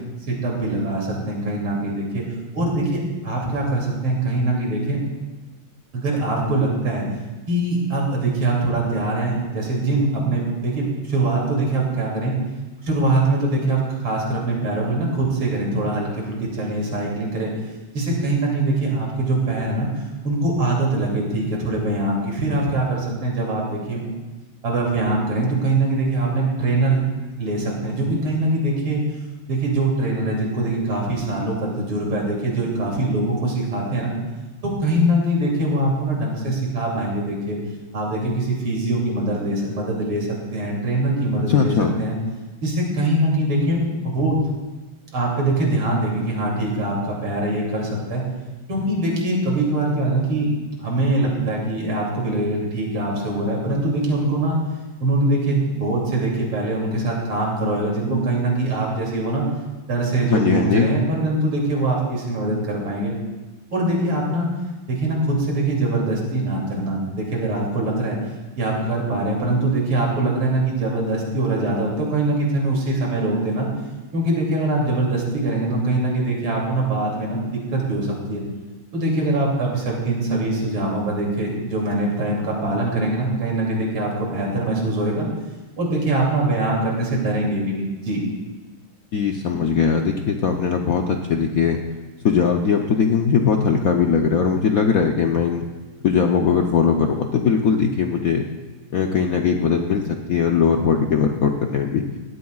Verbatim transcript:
Seat-up भी लगा सकते हैं कहीं न कहीं देखिए। और देखिए आप क्या कर सकते हैं कहीं न कहीं देखिए, अगर आपको लगता है कि अब देखिए आप थोड़ा तैयार हैं, जैसे जिम अपने देखिए शुरुआत तो देखिए आप क्या करें, शुरुआत में तो देखिए आप खासकर अपने पैरों में ना खुद से करें, थोड़ा हल्के-फुल्के चलें, साइक्लिंग करें, जिससे कहीं न कहीं देखिए आपके जो पैर हैं ना, उनको आदत लगे, ठीक है, थोड़े व्यायाम की। फिर आप क्या कर सकते हैं, जब आप देखिए अब आप व्यायाम करें तो कहीं न कहीं देखिए आप ना एक ट्रेनर ले सकते हैं, जो कि कहीं न कहीं देखिए देखिए जो ट्रेनर है जिनको देखिए काफ़ी सालों का तजुर्बा है, देखिए जो काफ़ी लोगों को सिखाते हैं ना, तो कहीं न कहीं देखिए वो आपको ना ढंग से सिखा पाएँगे देखिए। आप देखिए किसी फिजियो की मदद ले सक मदद ले सकते हैं, ट्रेनर की मदद अच्छा, ले अच्छा। सकते हैं, जिससे कहीं न कहीं देखिए वो आप पे देखिए ध्यान देंगे कि हाँ ठीक है, आपका पैर है, ये कर सकता है। क्योंकि देखिए कभी-कभार क्या है ना कि हमें ये लगता है कि आपको भी लगेगा कि ठीक है, आपसे हो रहा है, परंतु देखिए उनको ना उन्होंने देखिए बहुत से देखिए पहले उनके साथ काम करवाया होगा, जिनको कहीं न कहीं आप जैसे वो ना डर से हाँ जो जी, हाँ जूझ जी। रहे हैं, परंतु देखिए वो आपकी इसमें मदद कर पाएँगे। और देखिए आप ना देखिए ना खुद से देखिए ज़बरदस्ती ना करना। देखिए अगर आपको लग रहा है कि आप कर पा रहे हैं, परंतु देखिए आपको लग रहा है ना कि ज़बरदस्ती हो रहा है ज़्यादा, तो कहीं न कहीं हमें उसी समय रोक देना। क्योंकि देखिए अगर आप ज़बरदस्ती करेंगे तो कहीं न कहीं देखिए आपको ना बाद में ना दिक्कत भी हो सकती है। तो देखिए अगर आप अब सब इन सभी सुझावों का देखिए जो मैंने बताया इनका पालन करेंगे ना, कहीं न कहीं देखिए आपको बेहतर महसूस होएगा और देखिए आप ना व्यायाम करने से डरेंगे भी नहीं। जी। जी, समझ गया। देखिए, तो आपने ना बहुत अच्छे देखिए सुझाव दिए। अब तो देखिए मुझे बहुत हल्का भी लग रहा है और मुझे लग रहा है कि मैं इन सुझावों को अगर फ़ॉलो करूँगा तो बिल्कुल देखिए मुझे अ, कहीं न कहीं मदद मिल सकती है और लोअर बॉडी के वर्कआउट करने में भी।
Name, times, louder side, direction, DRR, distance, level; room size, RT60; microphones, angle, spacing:
voice 1, 0.3-2.2 2.5-5.0 5.9-7.0 7.5-12.4 12.8-17.5 17.9-19.9 20.2-24.0 24.6-27.0 27.4-29.0 29.5-34.1 34.6-37.6 37.9-42.2 42.6-44.4 45.1-48.2 48.7-50.5 50.8-54.6 55.0-59.5 59.9-63.2 63.7-64.5 64.9-68.2 68.6-73.7 74.1-78.4 78.9-85.3 85.8-88.2, right 2 dB, 90° right, -2 dB, 3.6 m, -23 dB
voice 2, 41.5-41.9 60.3-60.9 89.1-91.8 92.2-95.7 96.0-98.5 98.9-102.0, left 6 dB, 65° left, 3 dB, 0.8 m, -20 dB
18.0 x 13.0 x 2.4 m, 1.3 s
omnidirectional pair, 2.3 m